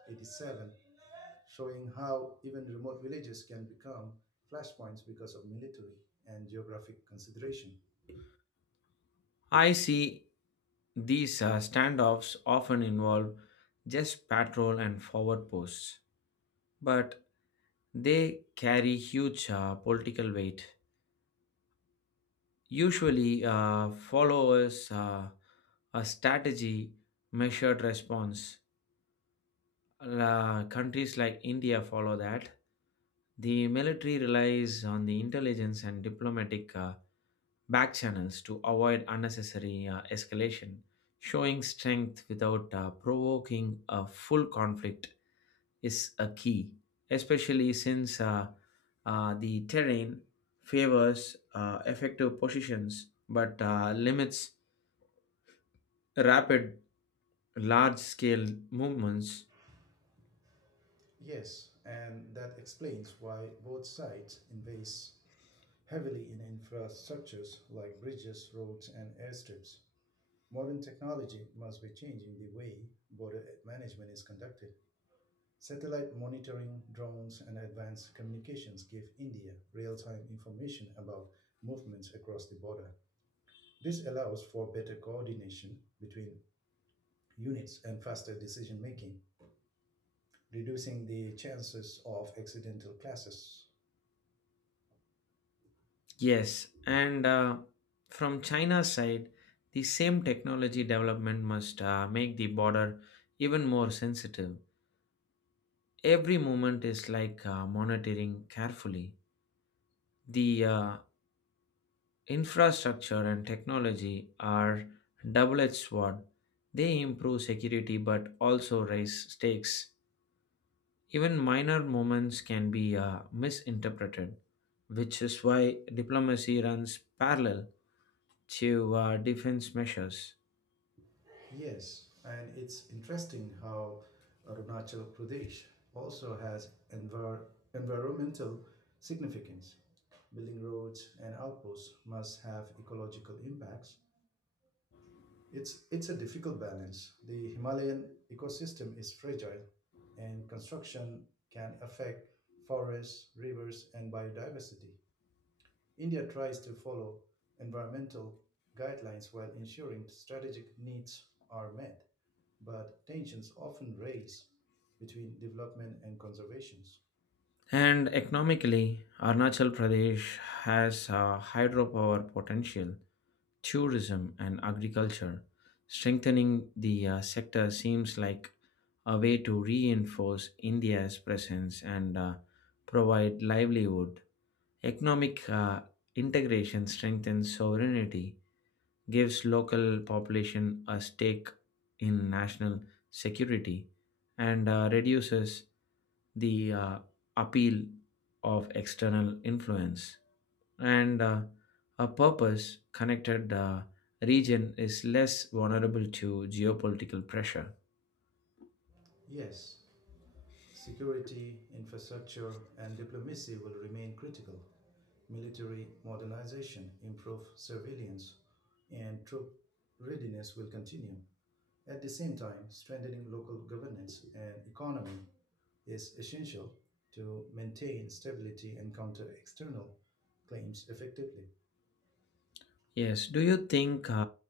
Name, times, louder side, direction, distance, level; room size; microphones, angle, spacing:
voice 1, 0.0-4.2 4.5-6.0 6.2-7.8 8.0-8.2 59.5-59.9 60.5-65.2 65.5-69.8 70.5-74.7 75.6-81.3 81.6-82.9 83.8-86.4 87.4-89.5 90.5-93.7 96.9-97.0 131.0-139.8 140.1-144.2 145.1-145.2 145.5-149.7 150.2-151.2 151.5-152.3 152.7-154.9 156.0-157.2 157.6-158.4 158.7-162.0 162.6-164.5 165.0-167.0 208.9-218.4 218.9-219.6 220.0-221.3 221.9-225.4 225.9-226.8 227.1-229.9 230.5-231.5, right 1 dB, 15° right, 0.8 m, -44 dB
voice 2, 9.5-10.2 11.0-13.4 13.9-16.0 16.8-17.1 17.9-20.7 22.7-25.3 25.9-26.9 27.3-28.6 30.0-32.5 33.4-36.9 37.7-40.8 41.2-45.0 45.8-46.7 47.1-48.5 49.1-50.2 50.7-54.5 56.2-56.7 57.6-59.4 96.2-97.6 98.1-99.3 99.7-103.1 103.4-104.6 106.0-109.1 110.3-111.0 112.3-115.0 115.2-116.2 116.7-119.9 121.1-124.3 124.9-127.7 128.5-130.3 167.7-173.0 173.6-175.4 175.9-178.4 179.1-182.4 182.9-184.2 184.8-185.8 186.2-188.3 189.1-191.4 192.0-192.9 193.1-193.8 194.4-195.6 196.4-197.0 197.4-198.0 198.4-200.2 200.8-201.5 202.0-203.8 204.2-207.7 233.0-234.2, left 6 dB, 55° left, 0.3 m, -31 dB
3.2 x 2.3 x 4.3 m
head